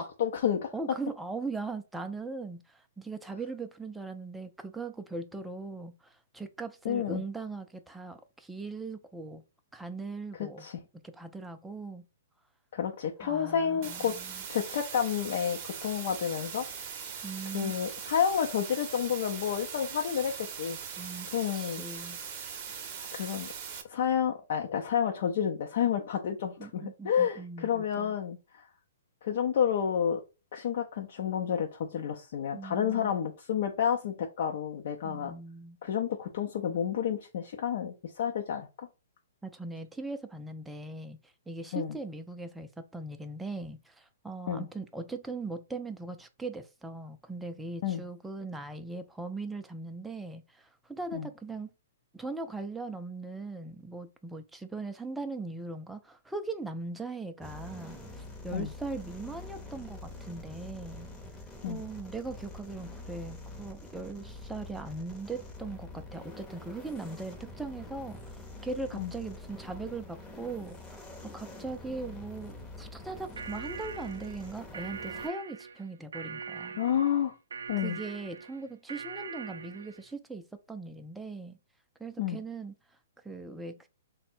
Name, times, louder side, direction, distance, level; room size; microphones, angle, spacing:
voice 1, 0.0-0.7 6.8-7.2 10.4-10.8 12.7-14.1 14.5-16.6 17.4-21.8 23.1-23.5 23.9-28.6 29.2-30.2 30.5-35.3 35.8-38.9 41.7-42.0 44.5-44.7 47.8-48.0 51.1-51.3 58.5-58.7 61.6-61.8 68.9-69.1 76.8-77.4 77.7-78.0 82.2-82.4, left 8 dB, 55° left, 0.5 m, -30 dB
voice 2, 0.7-9.4 9.7-10.7 11.0-12.1 13.2-14.4 17.2-17.7 21.0-21.3 21.5-22.2 26.6-28.1 32.5-33.1 35.0-35.8 39.4-51.7 52.1-61.1 61.7-76.8 77.8-81.6 82.0-82.7 83.2-83.9, right 3 dB, 5° right, 0.3 m, -40 dB
sound 1, 13.8-23.8, right 7 dB, 35° right, 0.7 m, -41 dB
sound 2, 57.4-75.3, left 2 dB, 15° left, 0.7 m, -46 dB
sound 3, 73.1-80.1, right 6 dB, 85° right, 0.4 m, -42 dB
3.5 x 2.1 x 4.2 m
hypercardioid pair, 155°, 0 cm